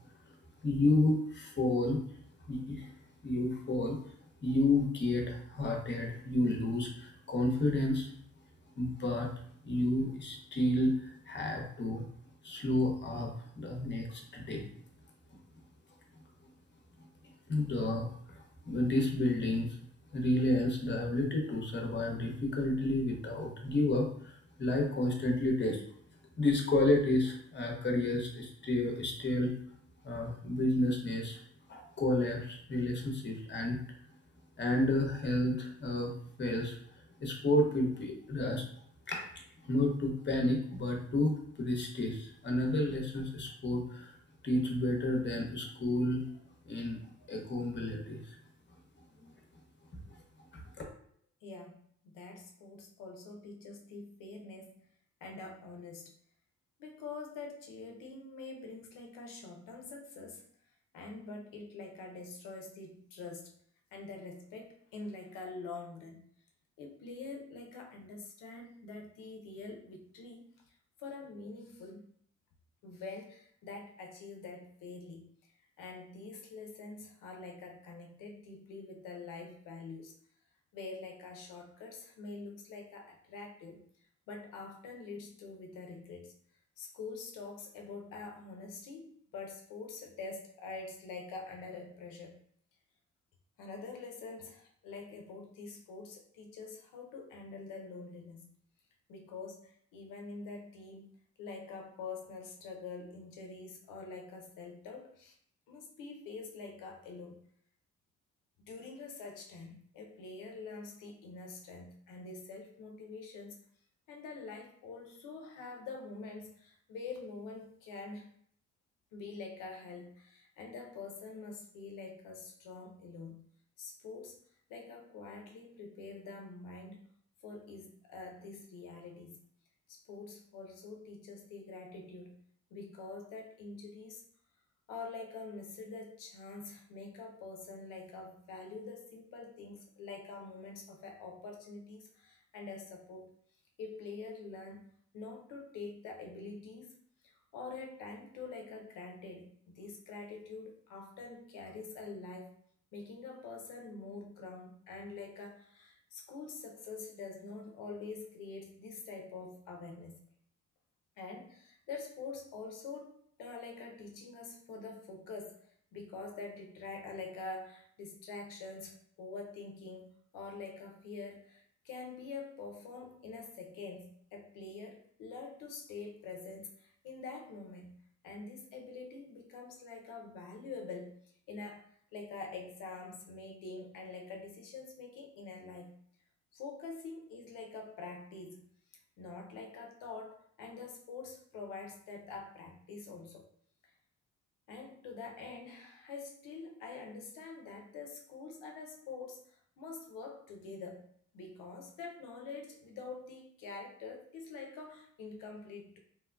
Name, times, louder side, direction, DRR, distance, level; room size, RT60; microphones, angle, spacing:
voice 1, 0.6-2.0 2.5-2.9 3.2-4.0 4.4-8.1 8.8-9.3 9.6-12.1 12.4-13.3 13.6-14.7 17.5-19.8 20.1-25.8 26.4-29.5 30.0-31.4 31.7-33.8 34.6-36.1 36.4-36.8 37.2-38.6 39.1-39.2 39.6-44.1 44.4-46.2 46.7-47.0 47.3-48.4, left 1 dB, 35° left, 1 dB, 0.8 m, -31 dB
voice 2, 51.4-54.9 55.2-56.1 56.8-60.5 60.9-63.5 63.9-66.2 66.8-70.7 71.0-72.1 72.8-75.3 75.8-80.1 80.7-83.8 84.3-86.3 86.8-92.4 93.6-98.5 99.1-105.4 105.7-107.4 108.7-113.6 114.1-118.3 119.1-123.4 123.8-124.4 124.7-127.0 127.4-129.4 129.9-132.4 132.7-134.2 134.9-143.3 143.8-144.9 145.1-146.9 147.2-152.5 152.9-160.2 161.2-165.6 165.9-178.0 178.2-181.2 181.5-186.0 186.5-188.7 189.2-193.5 194.7-199.4 199.8-201.1 201.3-206.0, left 4 dB, 80° left, 2 dB, 0.6 m, -46 dB
3.1 x 2.2 x 2.2 m, 0.62 s
supercardioid pair, 50°, 32 cm